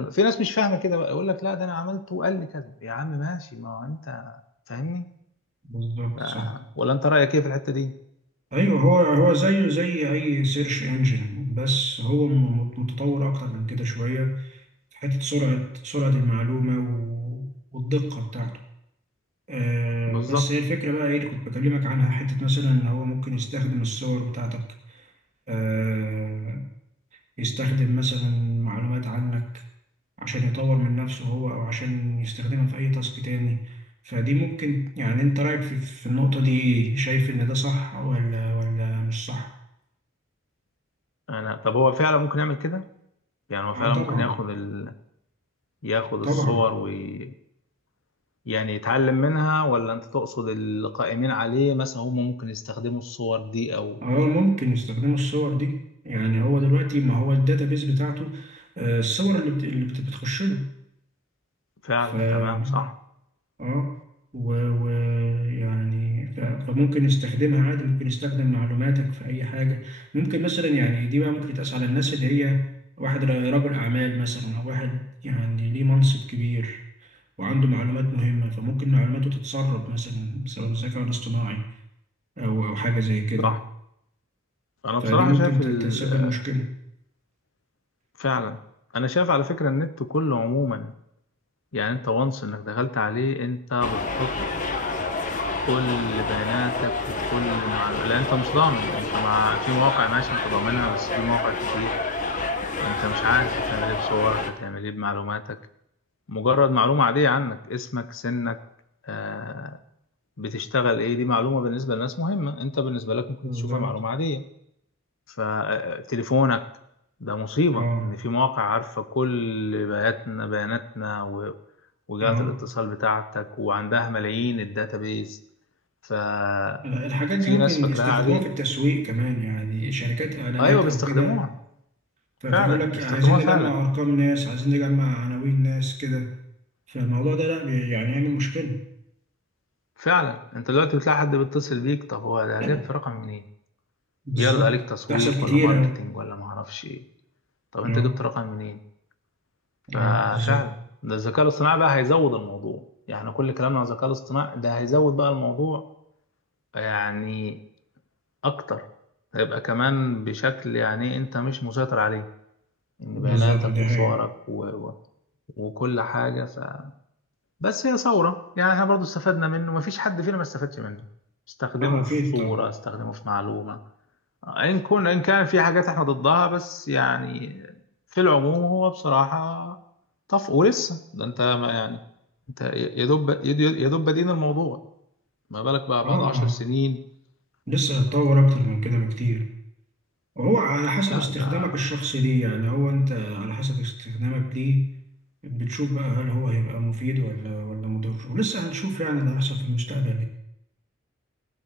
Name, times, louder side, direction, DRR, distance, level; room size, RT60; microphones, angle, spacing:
voice 1, 0.0-4.4 4.7-5.0 6.2-7.9 20.1-20.5 41.3-42.9 43.5-44.9 45.8-47.3 48.5-54.0 61.8-62.9 83.4-83.6 84.8-86.4 88.2-88.6 88.9-90.9 91.7-94.3 95.6-101.9 102.8-105.6 106.3-108.6 109.1-109.8 110.4-114.4 115.4-116.7 117.2-121.5 122.1-125.4 126.1-126.8 127.5-128.4 130.6-131.5 132.5-132.8 133.2-133.7 140.0-143.4 144.3-145.7 146.2-147.0 147.7-148.8 149.9-150.7 151.0-155.8 156.7-157.6 158.4-158.8 159.3-162.2 163.0-163.6 164.0-164.9 165.6-166.9 167.6-171.0 171.6-172.0 172.3-173.8 174.4-177.7 178.1-179.8 180.3-182.0 182.6-184.8 185.5-187.0 191.1-191.7, left 4 dB, 75° left, 12 dB, 0.9 m, -24 dB
voice 2, 5.7-6.5 8.5-14.6 14.9-18.5 19.5-24.6 24.9-25.0 25.5-26.7 27.4-29.4 30.2-33.8 34.1-39.5 43.7-44.3 46.2-46.6 54.0-60.7 62.0-62.8 63.6-63.9 64.3-72.7 73.0-76.8 77.4-81.6 82.4-83.5 85.0-86.7 113.4-113.9 117.7-118.1 122.2-122.6 126.8-131.4 132.4-136.3 136.9-138.8 142.6-142.8 144.3-144.7 145.1-146.0 147.8-148.2 149.9-150.6 163.2-164.1 171.8-172.6 186.0-186.5 187.7-189.5 190.4-194.9 195.4-200.3, equal, 35° right, 4 dB, 2.0 m, -24 dB
sound 1, 93.8-104.5, left 3 dB, 40° left, 1.2 m, -27 dB
17.5 x 7.9 x 6.9 m, 0.77 s
head